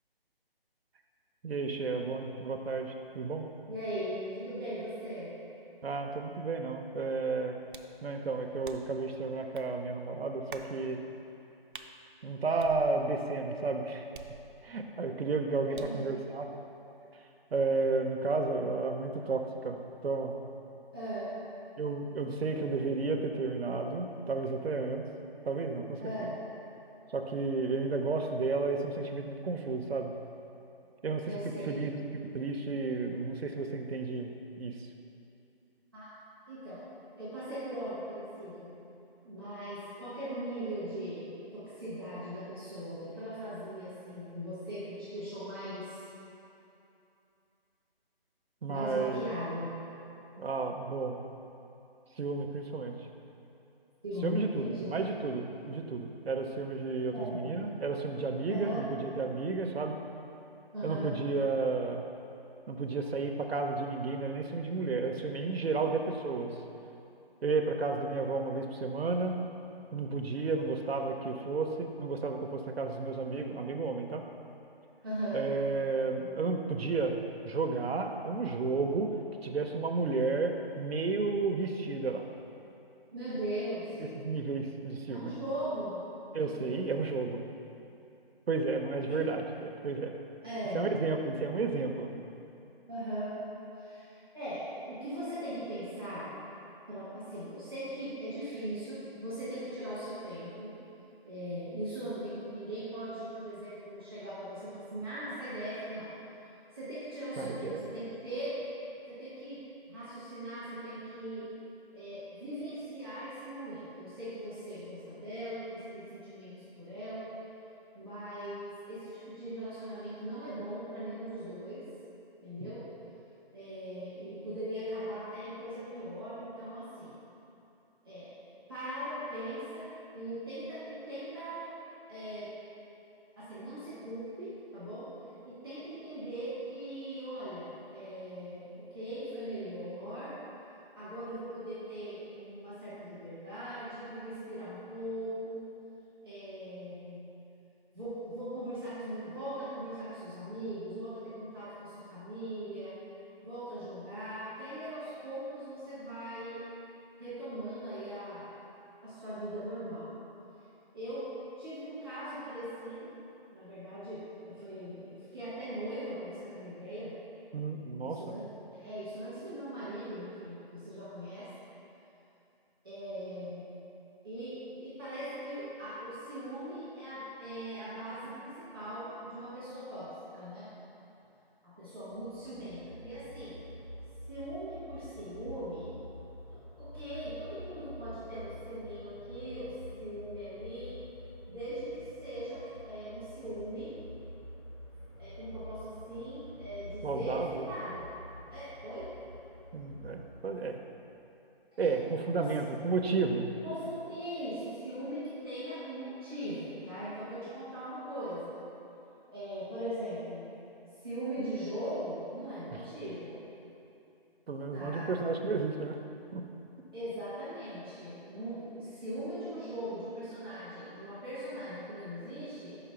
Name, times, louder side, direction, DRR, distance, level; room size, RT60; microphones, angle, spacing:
voice 1, 1.4-3.4 5.8-7.6 8.0-11.0 12.2-14.1 14.6-16.5 17.5-20.4 21.8-25.0 25.4-26.1 27.1-30.1 31.0-31.3 31.7-32.0 32.3-34.9 48.6-49.2 50.4-51.2 52.2-53.0 54.2-60.0 60.8-62.0 62.7-66.5 67.4-69.4 69.9-74.2 75.3-77.2 77.4-79.1 79.4-82.2 84.1-85.3 86.3-87.4 88.5-90.1 90.7-92.1 107.4-107.8 122.6-122.7 167.5-168.2 197.0-197.7 199.7-200.8 201.8-203.5 212.7-212.8 214.5-216.0 216.3-216.4, right 4 dB, 90° right, 3 dB, 0.7 m, -32 dB
voice 2, 3.7-5.3 15.7-16.1 20.9-21.3 26.0-26.3 31.2-31.8 35.9-36.1 36.5-36.8 37.2-38.7 39.2-46.0 48.7-49.7 54.0-54.9 57.1-57.4 58.5-58.9 60.7-61.1 75.0-75.4 83.1-83.9 85.1-86.0 86.4-86.8 89.1-89.2 90.4-90.8 92.9-93.3 93.7-96.3 96.9-100.7 101.2-106.1 106.7-108.6 109.1-111.5 111.9-117.3 117.9-121.8 122.4-122.8 123.5-127.2 128.0-128.3 128.7-131.7 132.1-132.5 133.4-135.1 135.4-140.4 140.9-145.6 146.2-147.2 147.9-153.0 153.4-156.6 157.2-158.6 159.0-160.1 160.9-161.3 161.6-163.1 163.5-167.1 168.0-168.5 168.7-171.5 172.8-173.6 174.2-180.7 181.6-183.6 184.3-185.9 186.5-189.7 190.0-191.0 191.5-193.9 195.1-198.1 198.5-199.1 201.8-202.1 202.3-202.5 203.6-208.6 209.3-210.5 211.0-213.4 214.7-215.1 216.9-222.7, equal, 5° left, -14 dB, 0.8 m, -40 dB
sound 1, 7.7-8.0 8.6-9.0 9.5-9.7 10.5-10.8 11.7-11.9 12.6-13.2 14.1-14.8 15.7-16.1, right 4 dB, 55° right, 0.5 m, -48 dB
sound 2, 182.1-200.5, equal, 35° left, 1.3 m, -48 dB
5.6 x 5.0 x 5.5 m, 2.8 s
hypercardioid pair, 170°, 30 cm